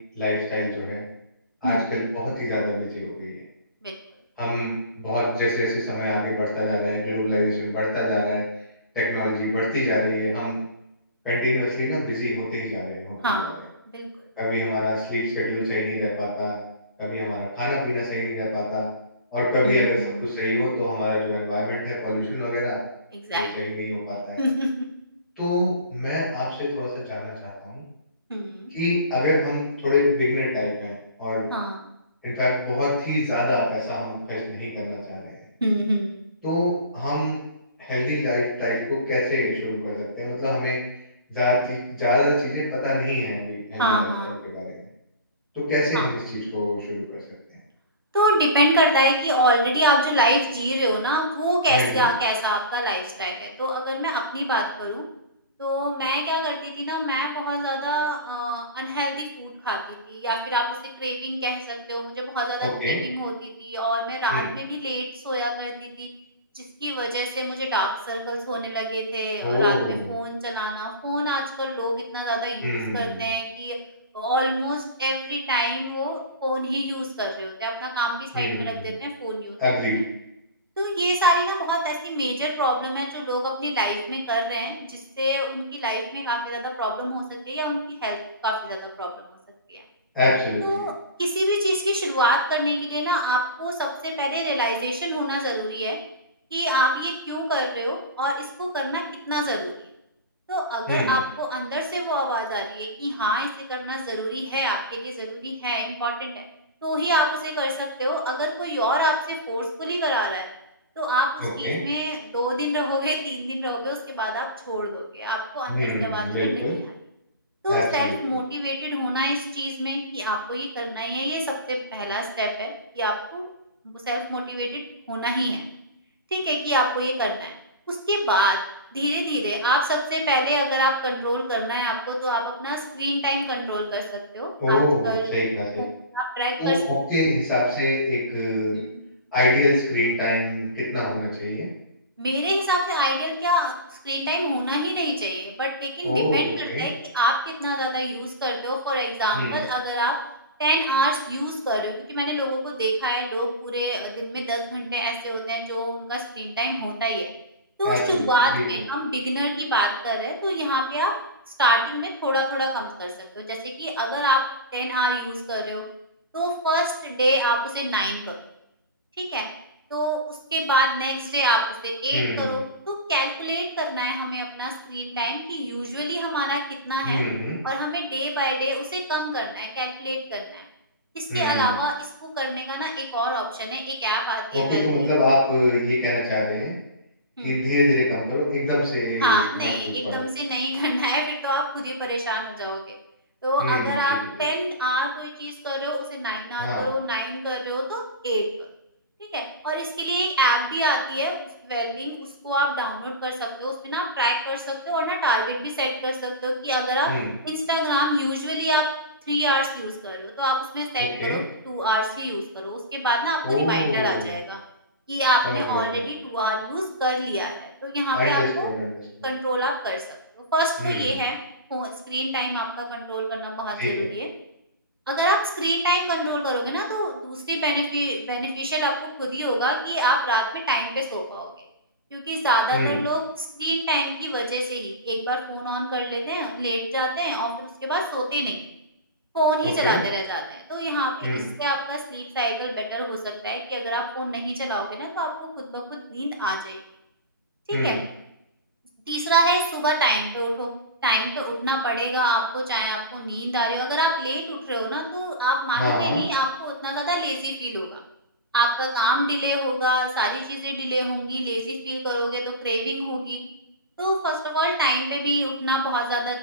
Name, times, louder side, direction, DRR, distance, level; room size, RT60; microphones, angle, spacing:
voice 1, 0.1-1.0 1.6-3.4 4.4-8.4 8.9-10.6 11.2-13.5 14.4-16.6 17.0-18.8 19.3-22.8 23.3-24.4 25.4-27.8 28.7-31.5 32.2-35.3 36.4-37.4 37.8-40.8 41.3-44.7 45.5-47.0 51.7-52.1 62.6-63.0 64.3-64.4 69.4-70.1 72.6-73.3 78.3-78.9 79.6-80.0 90.1-90.9 100.9-101.1 111.4-111.8 115.7-116.7 117.7-118.1 134.6-135.8 136.6-138.8 139.3-141.7 146.0-146.8 149.3-149.6 157.8-158.6 172.1-172.6 177.0-177.6 181.3-181.7 184.5-186.7 187.4-190.2 193.6-194.2 196.6-196.9 207.0-207.3 211.2-211.4 213.4-214.3 215.4-216.0 218.1-219.0 220.8-221.2 223.7-224.1 232.7-232.9 239.6-240.0 241.2-241.4 247.7-248.0 255.7-256.2, left 1 dB, ahead, -16 dB, 1.2 m, -25 dB
voice 2, 13.2-13.6 13.9-14.1 19.6-20.2 23.1-23.5 24.4-24.8 28.3-28.7 31.5-31.9 35.6-36.2 43.8-44.4 45.9-46.1 48.1-55.0 55.6-60.7 61.0-66.1 66.5-73.8 74.1-79.6 80.8-88.2 88.4-89.3 89.7-89.8 90.6-90.9 91.2-96.0 96.5-99.7 100.5-106.4 106.8-110.5 111.0-116.6 117.6-123.5 123.8-125.6 126.3-127.5 127.9-128.6 128.9-135.3 135.8-135.9 136.1-136.8 137.1-137.3 138.9-139.0 142.2-143.7 144.0-150.2 150.6-157.3 157.8-161.1 161.6-163.1 163.3-164.4 164.7-165.8 166.3-168.4 169.2-169.5 169.9-177.2 177.6-180.6 181.1-184.9 187.4-187.6 189.2-192.9 193.4-198.7 199.3-201.4 201.6-202.2 202.4-207.1 207.4-208.9 209.3-214.6 215.1-218.7 219.2-220.0 220.5-221.4 221.7-224.3 225.1-231.5 232.1-238.6 239.3-246.8 247.7-248.0 249.1-250.7 251.0-258.0 258.5-263.4 264.0-266.4, right 1 dB, 80° right, 1 dB, 0.8 m, -26 dB
4.1 x 3.3 x 2.4 m, 0.80 s
figure-of-eight pair, 165°, 12 cm